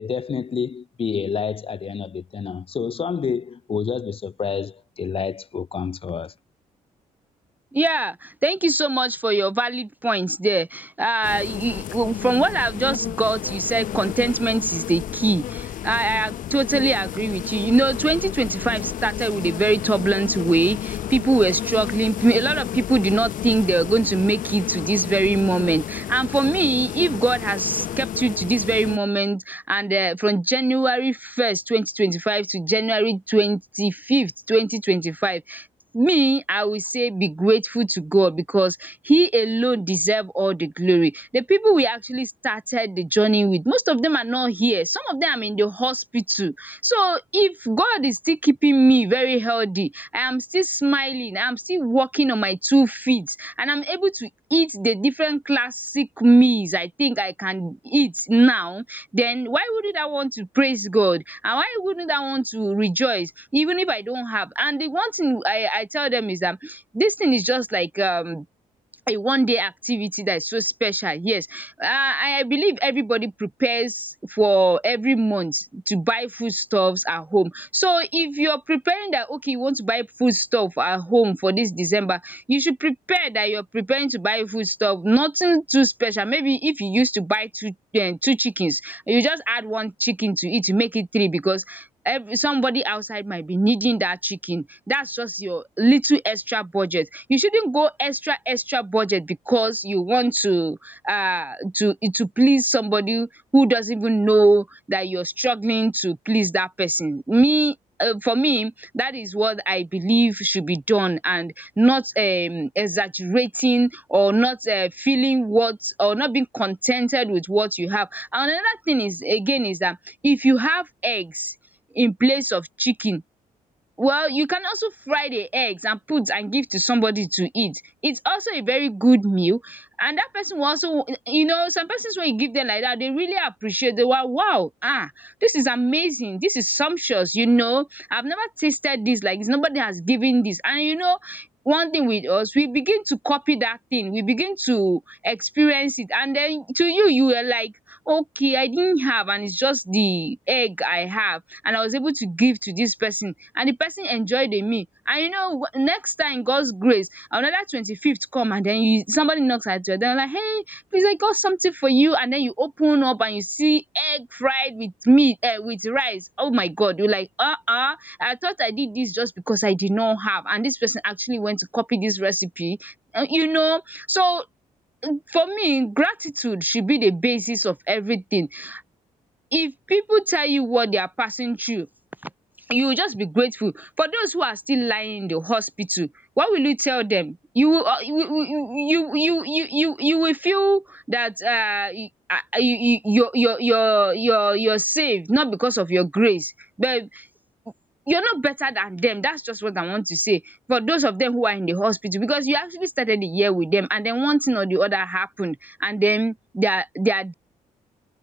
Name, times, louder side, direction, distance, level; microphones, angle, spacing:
voice 1, 0.0-6.3, left 6 dB, 40° left, 2.2 m, -28 dB
voice 2, 7.7-35.7 35.9-68.4 69.1-121.5 121.9-123.2 124.0-174.4 175.0-178.8 179.5-181.9 182.7-186.1 186.4-196.5 196.8-197.3 198.1-207.3, right 2 dB, 10° right, 0.7 m, -22 dB
sound 1, 11.2-29.0, left 11 dB, 70° left, 2.6 m, -31 dB
cardioid pair, 100°, 14 cm